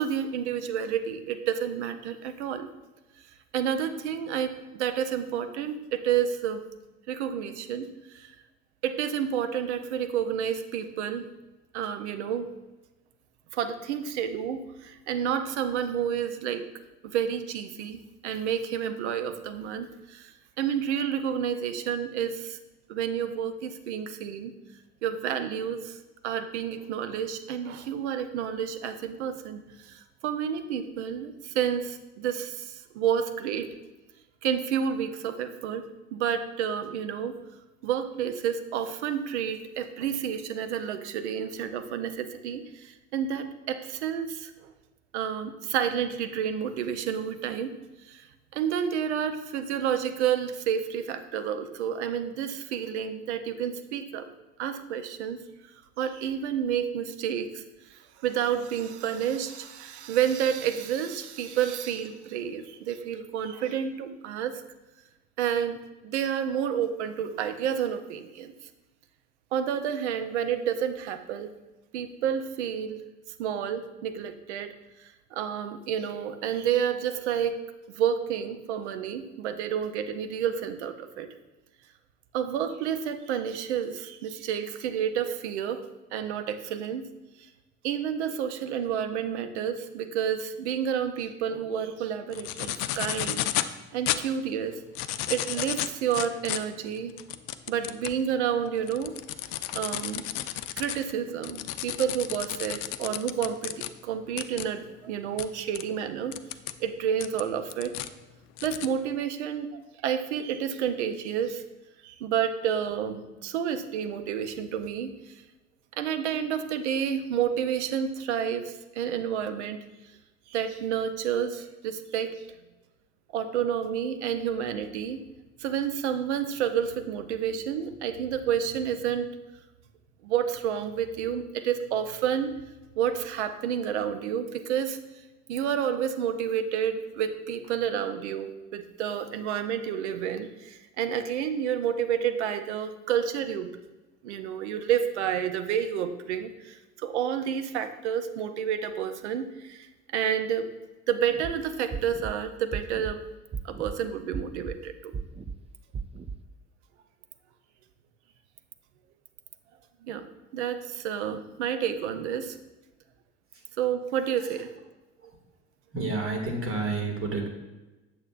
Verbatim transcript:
their individuality. It doesn't matter at all. Another thing I, that is important, it is uh, recognition. It is important that we recognize people, um, you know, for the things they do, and not someone who is like very cheesy and make him employee of the month. I mean, real recognition is when your work is being seen, your values are being acknowledged, and you are acknowledged as a person. For many people, since this was great, can fuel weeks of effort, but uh, you know, workplaces often treat appreciation as a luxury instead of a necessity, and that absence um, silently drain motivation over time. And then there are physiological safety factors also. I mean, this feeling that you can speak up, ask questions, or even make mistakes without being punished. When that exists, people feel brave. They feel confident to ask, and they are more open to ideas and opinions. On the other hand, when it doesn't happen, people feel small, neglected, um, you know, and they are just like working for money, but they don't get any real sense out of it. A workplace that punishes mistakes create a fear and not excellence. Even the social environment matters because being around people who are collaborative, kind, and curious, it lifts your energy. But being around, you know, um, criticism, people who gossip or who compete, compete in a you know shady manner, it drains all of it. Plus motivation, I feel it is contagious, but uh, so is demotivation to me. And at the end of the day, motivation thrives in an environment that nurtures respect, autonomy, and humanity. So when someone struggles with motivation, I think the question isn't what's wrong with you, it is often what's happening around you, because you are always motivated with people around you, with the environment you live in. And again, you're motivated by the culture you you know you live by, the way you upbring. So all these factors motivate a person, and uh, the better the factors are, the better a, a person would be motivated to. Yeah, that's uh, my take on this. So what do you say? Yeah, I think I would agree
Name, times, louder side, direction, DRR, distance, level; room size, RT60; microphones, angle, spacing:
voice 1, 0.0-2.7 3.5-6.6 7.1-8.3 8.8-11.2 11.7-12.5 13.5-16.6 17.0-20.3 20.6-22.6 22.9-24.5 25.0-26.0 26.2-33.7 34.4-35.8 36.1-37.3 37.8-44.5 45.1-47.7 48.1-48.3 48.5-54.3 54.6-55.4 56.0-57.6 57.9-64.6 65.4-68.5 69.5-71.5 71.9-73.0 73.4-74.7 75.0-77.5 78.0-81.3 82.3-85.8 86.1-87.1 87.8-93.4 93.9-94.8 95.3-97.1 97.7-99.1 99.7-100.2 100.8-106.4 106.8-107.9 108.6-111.6 112.0-115.4 115.9-119.8 120.5-122.3 123.3-125.2 125.6-129.3 130.2-132.6 133.0-135.0 135.5-143.7 144.2-150.7 151.1-153.2 153.6-155.1 160.0-160.3 160.5-162.6 163.8-164.7, right 8 dB, 75° right, 9 dB, 0.7 m, -30 dB
sound 1, 92.3-93.7 94.1-94.2 94.8-98.2 98.7-103.9 104.4-104.6 105.4-105.5 105.7-105.8 106.3-106.7 107.2-108.1 108.6-108.9, left 14 dB, 60° left, 0.5 m, -32 dB
sound 2, 151.3-151.5 151.9-152.3 152.7-153.1 153.5-153.9 154.3-154.8 155.1-155.6 155.9-156.4, right 5 dB, 20° right, 0.5 m, -35 dB
voice 2, 165.9-167.5, right 3 dB, 40° right, 2 dB, 2.3 m, -30 dB
8.4 x 7.7 x 2.5 m, 1.1 s
hypercardioid pair, 60°, 34 cm